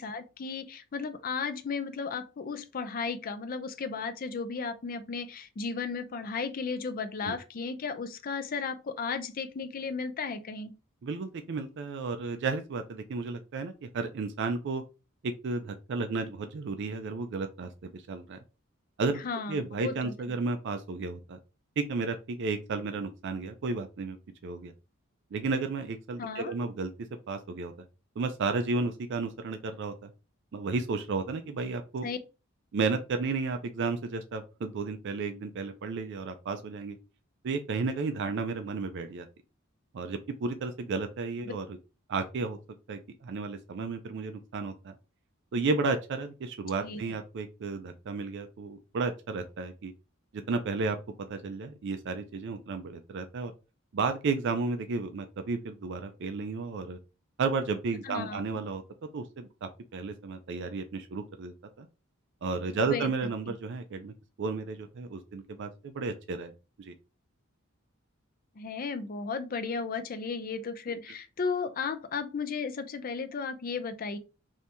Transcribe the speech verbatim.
था कि मतलब आज मैं मतलब आपको उस पढ़ाई का मतलब उसके बाद से जो भी आपने अपने जीवन में पढ़ाई के लिए जो बदलाव जी। किए, क्या उसका असर आपको आज देखने के लिए मिलता है कहीं? बिल्कुल देखिए मिलता है और ज़ाहिर-सी बात है देखिए मुझे लगता है ना कि हर इंसान को एक धक्का लगना बहुत ज़रूरी है अगर वो गलत रास्ते पे चल रहा है। अगर हाँ, देखिए बाय वो तो चांस है। अगर मैं पास हो गया होता, ठीक है मेरा ठीक है एक साल मेरा नुकसान गया, कोई बात नहीं मैं पीछे हो गया। लेकिन अगर मैं एक साल देखिए हाँ, अगर मैं गलती से पास हो गया होता, तो मैं सारा जीवन उसी का अनुसरण कर रहा होता। मैं वही सोच रहा होता ना कि भाई आपको सही मेहनत करनी नहीं है, आप एग्ज़ाम से जस्ट आप दो दिन पहले, एक दिन पहले पढ़ लीजिए और आप पास हो जाएँगे। तो ये कहीं न कहीं धारणा मेरे मन में बैठ जाती। और जबकि पूरी तरह से गलत है ये और आगे हो सकता है कि आने वाले समय में फिर मुझे नुकसान होता है। तो ये बड़ा अच्छा रहा कि शुरुआत में ही जी, आपको एक धक्का मिल गया तो बड़ा अच्छा रहता है कि जितना पहले आपको पता चल जाए ये सारी चीज़ें उतना बेहतर रहता है और बाद के एग्ज़ामों में देखिए मैं कभी फिर दोबारा फ़ेल नहीं हुआ और हर बार जब भी एग्ज़ाम हाँ, आने वाला होता था तो उससे काफ़ी पहले से मैं तैयारी अपनी शुरू कर देता था। और ज़्यादातर मेरे बिल्कुल नंबर सही। जो हैं एकेडमिक स्कोर मेरे जो थे उस दिन के बाद से बड़े अच्छे रहे। जी। है, बहुत बढ़िया हुआ चलिए ये तो फिर। तो आप आप मुझे सबसे पहले तो आप ये बताइए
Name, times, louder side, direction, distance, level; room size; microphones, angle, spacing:
voice 1, 0.0-10.7 19.2-20.1 26.2-26.5 32.0-32.2 41.4-41.5 46.8-47.0 58.0-58.4 62.7-63.1 68.6-74.2, left 5 dB, 45° left, 0.4 m, -34 dB
voice 2, 11.0-14.8 15.2-18.4 19.0-21.4 21.8-24.2 24.4-24.7 25.3-26.9 27.3-27.7 28.2-30.1 30.5-32.1 32.7-37.0 37.4-39.3 39.9-41.8 42.1-42.6 42.9-44.9 45.5-49.9 50.3-51.0 51.3-53.5 53.9-57.0 57.4-58.8 59.1-61.9 62.4-66.5 66.8-66.9, right 4 dB, 55° right, 0.4 m, -33 dB
2.7 x 2.7 x 3.4 m
head